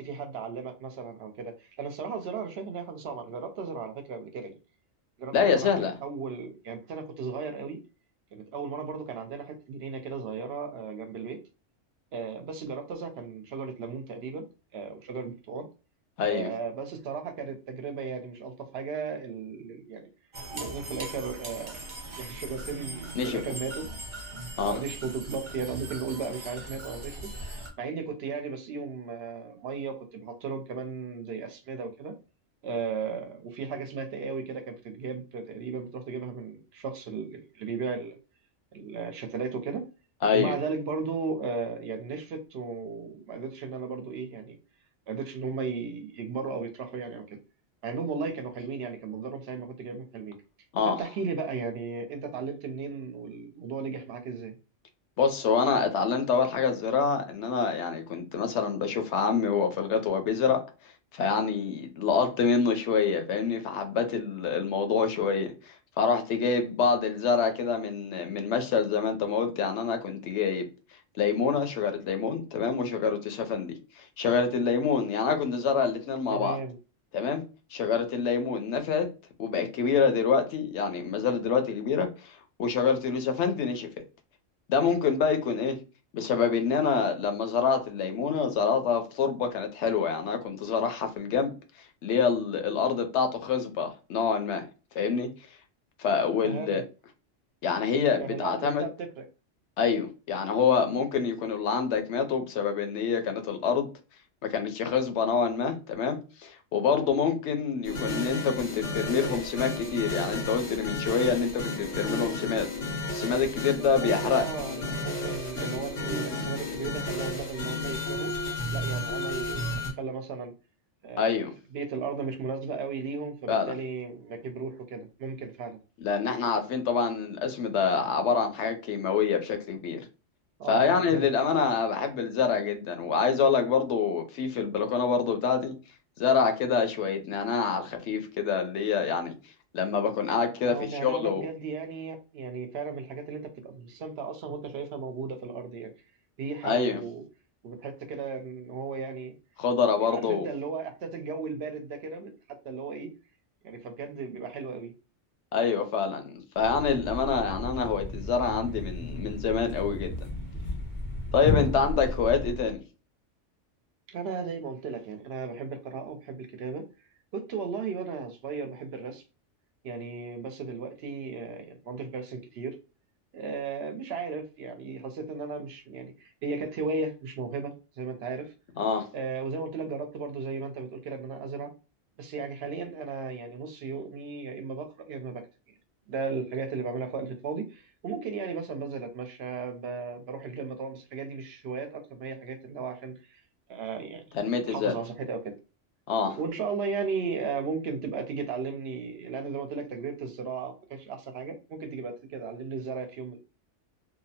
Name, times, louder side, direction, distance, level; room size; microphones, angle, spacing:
voice 1, 0.0-4.5 5.2-7.8 8.3-11.4 12.1-14.4 14.7-15.7 16.3-20.1 20.5-21.8 22.2-23.9 24.1-24.2 24.7-27.3 27.8-32.1 32.6-38.2 38.7-39.8 40.3-44.6 45.1-47.4 47.8-50.4 50.8-54.5 76.3-76.7 96.4-96.8 98.2-99.3 113.9-118.3 118.7-120.5 121.0-121.3 121.7-125.8 130.6-131.3 140.6-145.9 146.4-147.2 147.6-149.3 150.1-152.3 152.6-153.1 153.6-154.9 164.1-166.8 167.3-169.2 169.8-172.7 173.3-178.5 179.1-181.7 182.2-185.4 186.1-193.4 193.7-194.3 194.7-195.5 196.4-203.4, right 5 dB, 65° right, 0.8 m, -35 dB
voice 2, 5.3-5.9 16.2-16.5 23.2-23.4 24.6-24.8 40.2-40.6 50.7-51.0 55.2-60.6 61.1-70.7 71.2-76.6 77.1-77.4 77.7-79.1 79.4-83.9 84.7-85.8 86.1-91.5 92.0-94.7 94.9-95.3 96.0-96.8 97.6-98.9 99.8-103.9 104.4-112.7 113.1-114.4 121.2-121.5 123.5-123.7 126.0-130.0 130.7-135.8 136.2-139.3 139.7-141.5 146.6-147.0 149.6-150.5 155.5-160.3 161.3-162.8 178.8-179.1 194.3-194.9 196.1-196.4, left 6 dB, 75° left, 0.8 m, -26 dB
sound 1, 20.3-27.7, right 2 dB, 35° right, 0.5 m, -40 dB
sound 2, 107.8-119.9, left 1 dB, 90° left, 1.2 m, -33 dB
Thump thud, 156.6-162.8, left 2 dB, 10° left, 0.5 m, -33 dB
2.7 x 2.0 x 2.7 m
omnidirectional pair, 1.2 m